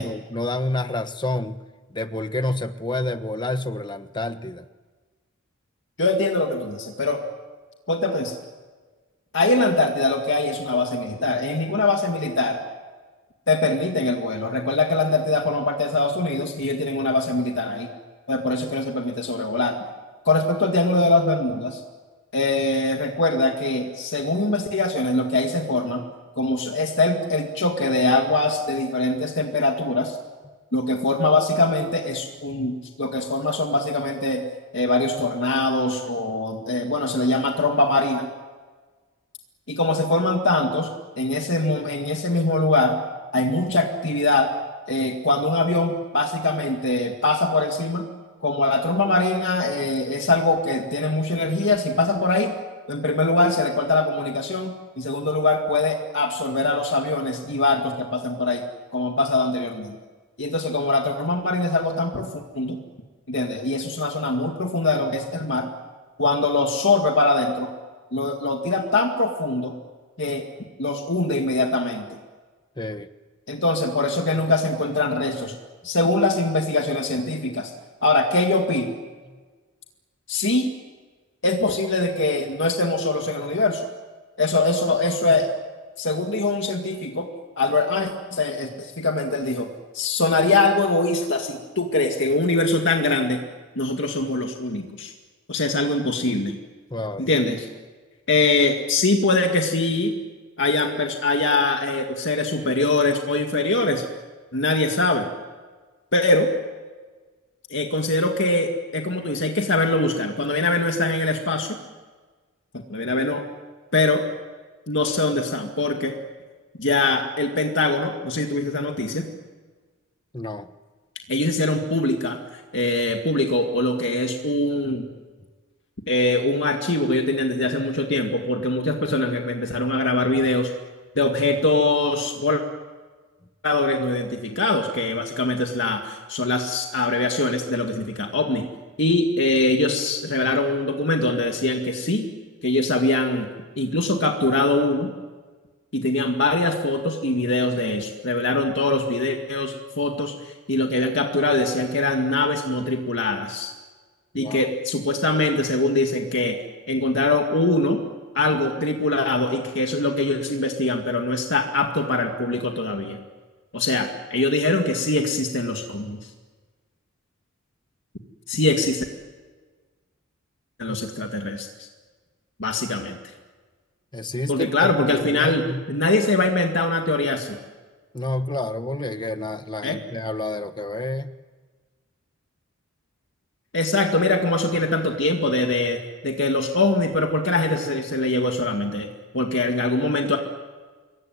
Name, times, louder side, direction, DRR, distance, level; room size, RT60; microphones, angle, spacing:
voice 1, 0.0-1.6 1.9-4.6 72.8-73.1 96.9-97.3 120.3-120.7 154.3-154.7 170.9-171.0 174.1-175.8 178.1-181.3, left 2 dB, 20° left, 10 dB, 1.2 m, -29 dB
voice 2, 6.0-7.2 7.9-8.4 9.3-12.6 13.5-17.9 18.3-19.8 20.3-21.8 22.3-26.0 26.4-30.2 30.7-34.4 34.7-38.3 39.7-40.9 41.2-43.0 43.3-44.5 44.9-48.0 48.4-52.5 52.9-58.6 58.9-60.0 60.4-62.8 63.3-65.7 66.2-67.7 68.1-69.7 70.2-70.5 70.8-72.0 73.5-75.6 75.8-77.7 78.0-78.9 80.3-80.7 81.4-83.8 84.4-85.5 86.0-87.3 87.6-89.7 89.9-93.4 93.8-95.1 95.5-96.6 97.2-97.7 98.3-100.1 100.6-104.0 104.5-105.3 106.1-106.5 107.7-111.8 112.9-113.4 113.9-114.2 114.9-116.1 116.8-119.2 121.3-122.4 122.7-125.0 126.1-130.7 131.2-132.6 133.6-138.7 139.0-142.3 142.6-143.5 143.8-145.1 145.9-153.7 154.3-156.6 156.9-158.0 158.3-163.2 163.7-166.2 168.5-169.1 170.8-171.9 172.6-173.2 174.5-177.6 179.8-180.0 183.7-189.1 189.3-190.4, left 2 dB, 60° left, 3 dB, 2.1 m, -22 dB
27.0 x 22.0 x 9.3 m, 1.4 s
head